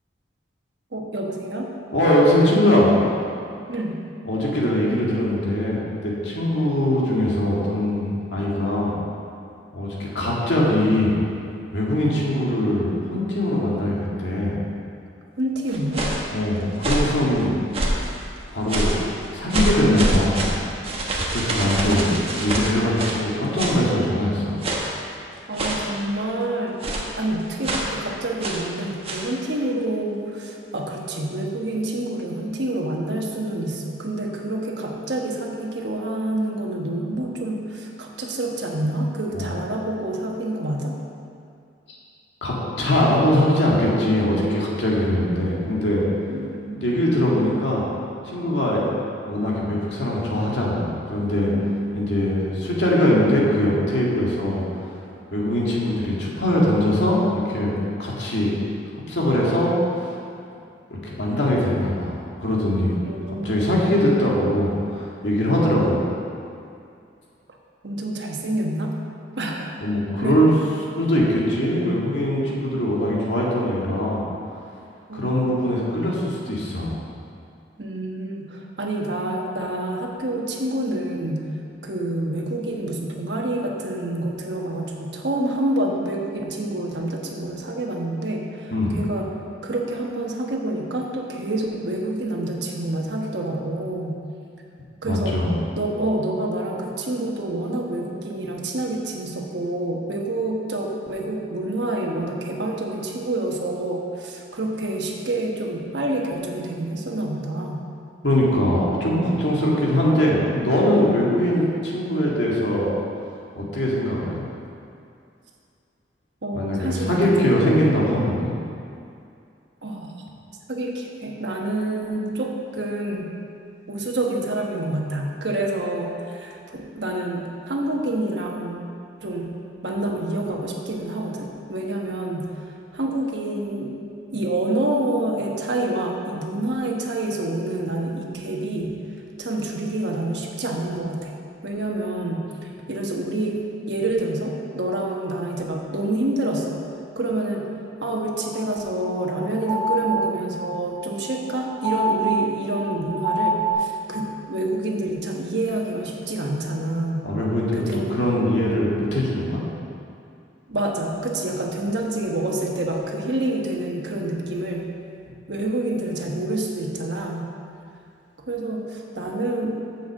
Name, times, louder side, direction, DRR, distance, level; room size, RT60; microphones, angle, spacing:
voice 1, 0.9-1.7 3.7-4.0 15.4-16.0 21.8-22.2 24.0-24.2 25.5-41.0 46.3-46.8 51.5-52.2 63.1-63.6 67.8-69.0 69.4-69.7 70.2-70.4 75.1-75.6 77.8-81.5 81.8-89.3 89.6-94.2 95.0-95.4 95.7-107.8 116.4-117.5 119.8-120.1 120.7-123.3 123.9-128.9 129.2-132.5 132.9-134.0 134.3-138.9 139.4-141.3 141.6-146.8 147.2-147.7 148.0-157.3 157.7-158.2 160.7-164.9 165.5-167.5 168.5-169.8, right 1 dB, 75° right, 0 dB, 1.2 m, -27 dB
voice 2, 1.9-3.0 4.3-9.0 9.7-11.2 11.7-14.6 16.3-17.6 18.5-19.1 19.3-20.4 21.3-24.6 39.3-39.5 42.4-46.1 46.8-47.9 48.2-48.9 49.2-51.5 51.9-58.5 59.1-60.1 60.9-63.0 63.3-66.0 69.8-70.5 71.0-74.3 75.1-76.9 88.7-89.0 95.0-95.6 108.2-112.9 113.5-114.4 116.5-118.6 157.2-159.7, left 1 dB, 90° left, -4 dB, 2.0 m, -21 dB
sound 1, 15.7-16.3 16.7-17.2 17.7-18.1 18.7-19.1 19.5-23.3 23.6-23.8 24.6-25.0 25.5-26.0 26.8-27.1 27.6-27.9 28.4-28.7 29.0-29.3, right 1 dB, 35° right, 1.1 m, -25 dB
sound 2, 148.4-153.7, right 2 dB, 40° left, 2.0 m, -26 dB
7.1 x 6.3 x 7.5 m, 2.4 s
head